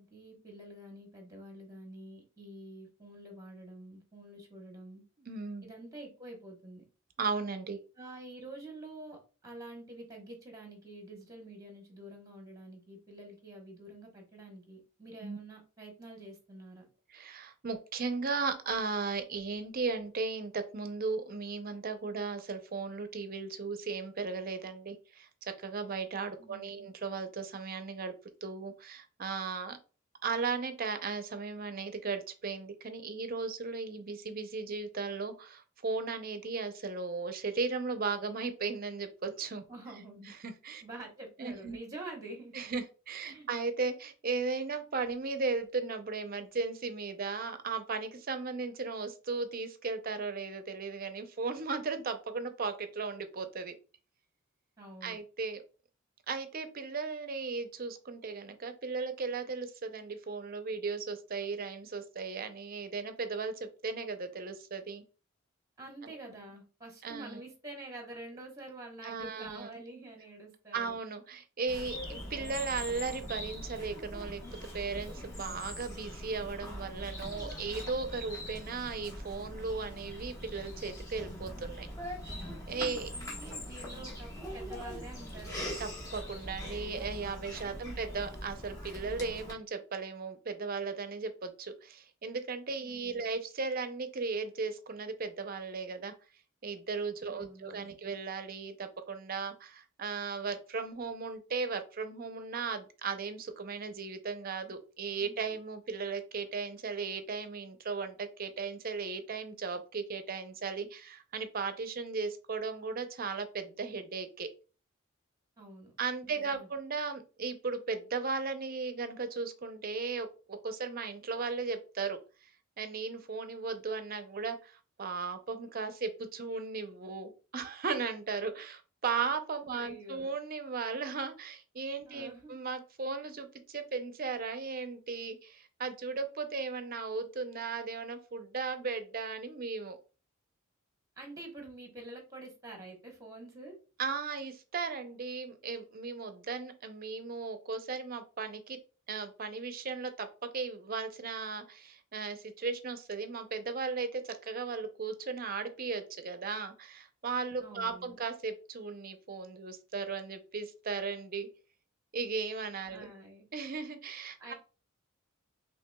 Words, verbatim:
ఈ పిల్లలు గానీ, పెద్దవాళ్ళు గానీ, ఈ ఫోన్‌లు వాడడం, ఫోన్‌లు చూడడం హ్మ్. ఇదంతా ఎక్కువైపోతుంది. అవునండి. ఆ! ఈ రోజుల్లో అలాంటివి తగ్గించడానికి, డిజిటల్ మీడియా నుంచి దూరంగా ఉండడానికి, పిల్లలకి అవి దూరంగా పెట్టడానికి హ్మ్. మీరేమన్నా ప్రయత్నాలు చేస్తున్నారా? ముఖ్యంగా ఆహ్, ఏంటి అంటే ఇంతకుముందు మేమంతా కూడా అసలు ఫోన్‌లు, టీవీలు చూసి ఏం పెరగలేదండి. చక్కగా బయట ఆడుకొని, ఓకే. ఇంట్లో వాళ్ళతో సమయాన్ని గడుపుతూ ఆహ్, అలానే టా ఆహ్, సమయం అనేది గడిచిపోయింది. కానీ ఈ రోజుల్లో ఈ బిజీ బిజీ జీవితాల్లో ఫోన్ అనేది అసలు శరీరంలో భాగమైపోయిందని జెప్పొచ్చు. అవును. బా చెప్పారు. నిజం అది. అయితే ఏదైనా పని మీద ఎళ్తున్నప్పుడు ఎమర్జెన్సీ మీద ఆ పనికి సంబంధించిన వస్తువు తీసుకెళ్తారో లేదో తెలీదు గానీ, ఫోను మాత్రం తప్పకుండా పాకెట్‌లో ఉండిపోతది. అవును. అయితే, అయితే పిల్లల్ని చూసుకుంటే గనక పిల్లలకెలా తెలుస్తదండి ఫోనులో వీడియోస్ ఒస్తాయి, రైమ్స్ ఒస్తాయి అని ఏదైనా పెద్దవాళ్ళు చెప్తేనే గదా తెలుస్తది. అ అంతే గదా! ఫస్ట్ ఆ! మనమిస్తేనే గదా! రెండోసారి వాళ్ళు నాకిది ఆ! కావాలి అని ఏడుస్తారు. అవును. ఈ పిల్లల అల్లరి భరించలేకనో, లేకపోతే పేరెంట్స్ బాగా బిజీ అవ్వడం వల్లనో, ఏదో ఒక రూపేణ ఈ ఫోన్‌లు అనేవి పిల్లల చేతికి వెళ్ళిపోతున్నాయి. ఏ కాబట్టి దీనిలో తప్పు పెద్దవాళ్ళదే అంటారు. తప్పకుండా అండి. ఆహ్, యాభై శాతం పెద్ద అసలు పిల్లలదేమని చెప్పలేము. పెద్దవాళ్ళదనే జెప్పొచ్చు. ఎందుకంటే ఈ హ్మ్. లైఫ్ స్టైల్ అన్నీ క్రియేట్ చేసుకున్నది పెద్దవాళ్ళే గదా! ఇద్దరు ఉద్యో అవునవును. ఉద్యోగానికి వెళ్ళాలి. తప్పకుండా ఆహ్, వర్క్ ఫ్రమ్ హోమ్ ఉంటే వర్క్ ఫ్రమ్ హోమ్ ఉన్నా అద్ అదేం సుఖమైన జీవితం గాదు. ఏ టైము పిల్లలకి కేటాయించాలి, ఏ టైం ఇంట్లో వంటకి కేటాయించాలి, ఏ టైం జాబ్‌కి కేటాయించాలి అని పార్టిషన్ జేసుకోవడం గూడా చాలా పెద్ద హెడేకే. అవును. అంతే నిజమది. గాకుండా ఇప్పుడు పెద్దవాళ్ళని గనక చూసుకుంటే ఒక్ ఒక్కోసారి మా ఇంట్లో వాళ్ళే జెప్తారు. ఆహ్, నేను ఫోన్ ఇవ్వొద్దు అన్నా గూడా, "పాపం కాసేపు చూడనివ్వు" అని అంటారు. పాపమా? అయ్యో! చూడనివ్వాలా? ఏంటి ఆ! మాకు ఫోన్‌లు చూపిచ్చే పెంచారా ఏంటి? అది చూడకపోతే ఏమన్నా అవుతుందా? అదేమన్నా ఫుడ్డా? బెడ్డా? అని మేము. అంటే ఇప్పుడు మీ పిల్లలకి కూడా ఇస్తారా అయితే ఫోన్స్? ఆ! ఇస్తారండి. ఎం మేమొద్దన్ మేము ఒక్కోసారి మా పనికి ఆహ్, పని విషయంలో తప్పక ఇవ్వాల్సిన ఆహ్, సిట్యుయేషనొస్తది. మా పెద్దవాళ్ళైతే చక్కగా వాళ్ళు కూర్చొని ఆడిపియొచ్చు గదా! వాళ్ళు పాపం అవునవును. కాసేపు చూడని ఫోను జూస్తారు అని జెప్పి ఇస్తారండి. ఇగేమనాలి? ఆయ్! అయ్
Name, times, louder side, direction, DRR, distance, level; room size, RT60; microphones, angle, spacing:
voice 1, 0.0-5.0 5.6-6.8 8.0-16.8 26.4-26.9 39.7-40.3 40.8-42.5 43.2-43.5 54.8-55.2 65.8-71.0 83.1-85.8 87.6-88.2 92.8-93.3 97.3-98.1 105.3-105.4 115.6-115.9 116.3-116.7 129.7-130.3 132.1-132.6 141.2-143.8 157.6-158.2 162.9-163.5 164.4-164.5, right 2 dB, 15° right, 2 dB, 1.0 m, -48 dB
voice 2, 5.2-5.7 7.2-7.8 15.2-15.4 17.1-28.1 28.4-29.8 30.2-39.6 40.4-40.8 41.4-41.8 42.5-53.7 55.0-55.6 56.3-65.0 66.0-66.1 67.0-67.4 69.0-69.7 70.7-74.4 74.7-81.9 82.7-83.1 85.8-96.1 96.6-114.5 116.0-122.2 122.8-140.0 144.0-148.8 149.1-161.5 162.1-163.1 163.5-164.5, right 4 dB, 45° right, 8 dB, 0.5 m, -36 dB
Bird vocalization bird call bird song, 71.7-89.5, equal, 15° left, 1.3 m, -42 dB
5.8 x 3.2 x 2.2 m, 0.35 s
head